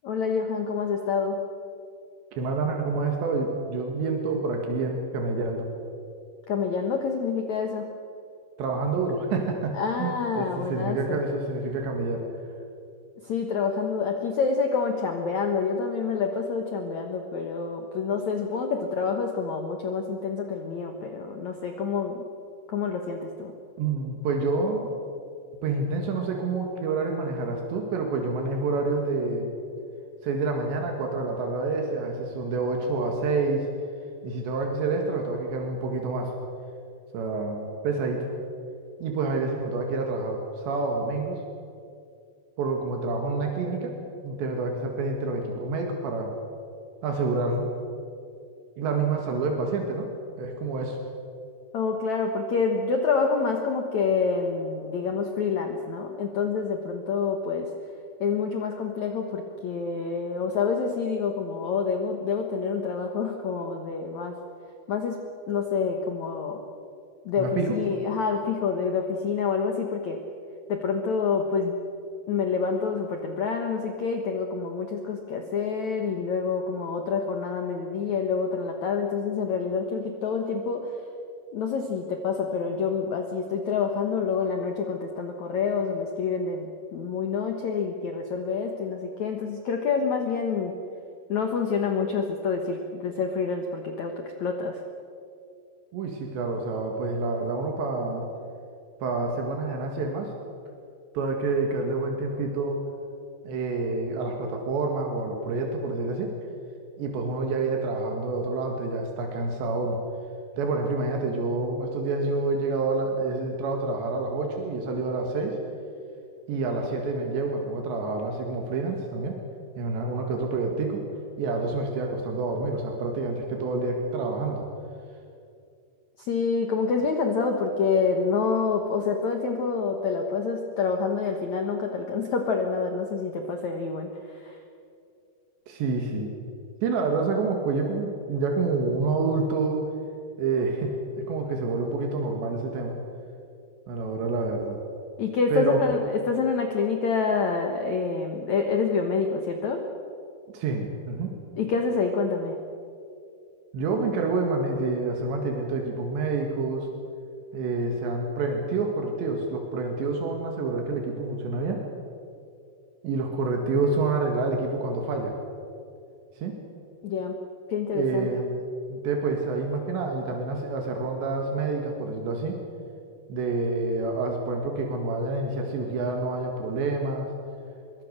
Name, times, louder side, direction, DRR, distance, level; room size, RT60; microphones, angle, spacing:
voice 1, 0.0-1.4 6.5-7.9 9.7-11.2 13.2-22.2 22.7-23.5 51.7-57.7 58.2-64.3 64.9-65.2 65.5-66.6 67.3-70.2 70.7-71.8 72.3-81.0 81.5-90.8 91.3-94.8 126.2-134.6 145.2-149.8 151.6-152.6 167.0-167.4 167.7-168.3, left 5 dB, 60° left, 4 dB, 2.0 m, -27 dB
voice 2, 2.3-5.7 8.6-12.3 23.8-24.9 25.6-29.5 30.2-33.7 34.2-36.3 37.1-38.3 39.0-41.4 42.6-44.0 44.2-46.3 47.0-47.7 48.8-50.1 50.4-51.0 67.4-67.8 95.9-98.3 99.0-100.3 101.1-102.8 103.4-106.3 107.0-110.0 110.6-115.6 116.5-119.4 119.8-121.0 121.4-124.7 135.7-136.3 136.8-139.8 140.4-143.0 143.9-144.8 145.5-146.0 150.5-151.3 153.7-156.9 157.5-161.8 163.0-165.3 166.4-166.6 167.9-168.5 168.9-172.6 173.3-177.3, right 3 dB, 80° right, 2 dB, 4.2 m, -28 dB
25.0 x 23.5 x 6.5 m, 2.5 s
omnidirectional pair, 5.0 m